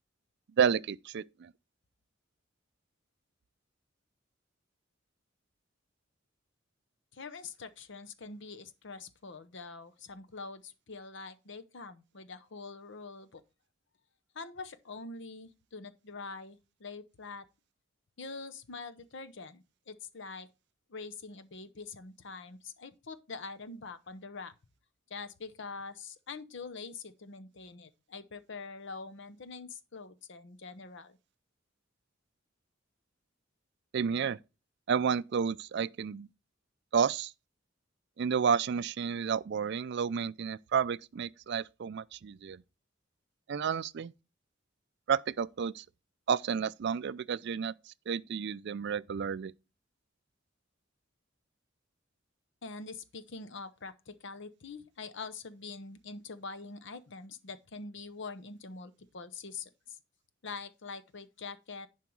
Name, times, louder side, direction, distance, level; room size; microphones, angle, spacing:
voice 1, 0.6-1.5 33.9-34.4 34.9-36.3 36.9-37.3 38.2-42.6 43.5-44.1 45.1-45.8 46.3-49.5, right 7 dB, 60° right, 0.4 m, -31 dB
voice 2, 7.1-13.4 14.3-17.5 18.2-20.5 20.9-24.5 25.1-31.2 52.6-60.0 60.4-61.9, left 4 dB, 65° left, 0.9 m, -44 dB
11.0 x 4.6 x 4.7 m
head